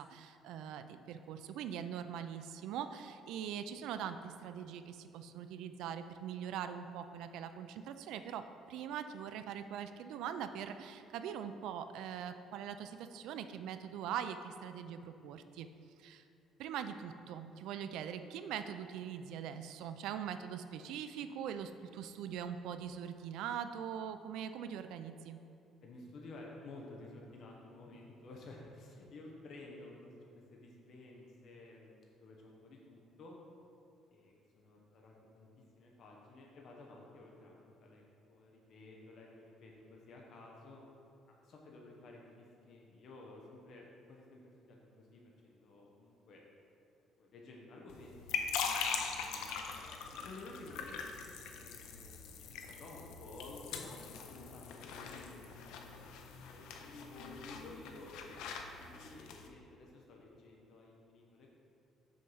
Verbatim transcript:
uh, del percorso, quindi è normalissimo e ci sono tante strategie che si possono utilizzare per migliorare un po' quella che è la concentrazione, però prima ti vorrei fare qualche domanda per capire un po' uh, qual è la tua situazione, che metodo hai e che strategie proporti. Prima di tutto ti voglio chiedere che metodo utilizzi adesso? C'è un metodo specifico e lo, il tuo studio è un po' disordinato? Come, come ti organizzi? Il mio studio è molto disordinato al momento, cioè io prendo c'ho queste dispense, mhmm, dove c'è un po' di tutto e che sono tra l'altro tantissime pagine e vado avanti a oltre appunto leggo, ripeto, leggo e ripeto così a caso, ma so che dovrei fare degli schemi. Io ho sempre quasi sempre studiato così, facendo comunque poi leggendo un argomento quello che dopo adesso sto leggendo a infinito le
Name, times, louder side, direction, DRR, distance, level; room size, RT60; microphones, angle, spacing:
voice 1, 0.0-15.7 16.0-16.2 16.6-25.4, right 8 dB, 80° right, 9 dB, 0.3 m, -42 dB
voice 2, 25.8-33.4 34.1-40.8 41.3-44.4 44.7-46.4 47.2-48.2 48.6-49.4 50.2-52.2 52.5-55.5 56.5-61.5, left 2 dB, 50° left, -1 dB, 1.0 m, -53 dB
sound 1, 47.9-59.5, left 6 dB, 90° left, 0.6 m, -42 dB
6.3 x 4.4 x 5.5 m, 2.5 s
cardioid pair, 160°, 0 cm